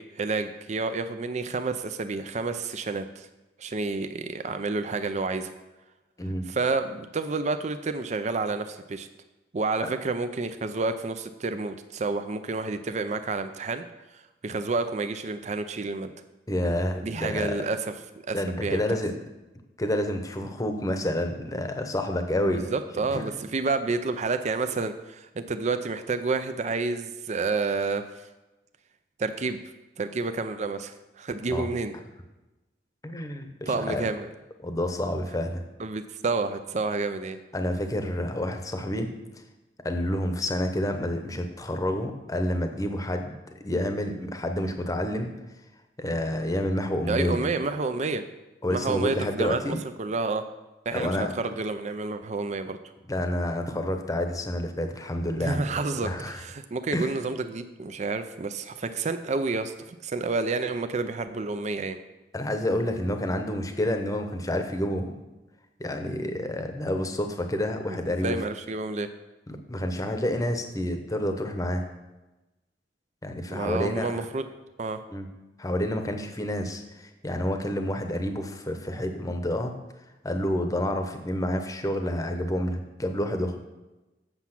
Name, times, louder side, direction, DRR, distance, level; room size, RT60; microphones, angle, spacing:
voice 1, 0.0-3.3 3.6-5.5 6.5-9.1 9.5-13.8 14.1-16.1 17.0-17.9 18.3-19.0 22.5-28.3 29.2-29.6 30.0-31.9 33.7-34.3 35.8-37.4 47.1-48.2 48.7-49.6 50.0-50.4 50.9-52.8 55.4-59.7 60.0-62.0 67.9-69.1 73.5-74.5 74.8-75.0, right 3 dB, 40° right, 9 dB, 0.5 m, -29 dB
voice 2, 6.2-6.5 9.8-9.9 16.5-17.6 18.3-19.1 19.8-22.7 23.0-23.3 31.5-31.7 31.9-32.0 33.0-34.0 34.6-35.7 37.5-39.1 39.8-43.3 43.6-45.3 46.0-47.4 48.6-49.8 50.9-51.3 53.1-55.7 55.9-56.4 56.9-57.2 62.3-65.1 65.8-68.4 69.5-71.9 73.2-74.2 75.1-75.3 75.6-79.7 80.2-83.6, left 1 dB, 20° left, 6 dB, 0.9 m, -29 dB
7.9 x 7.0 x 5.9 m, 1.1 s
head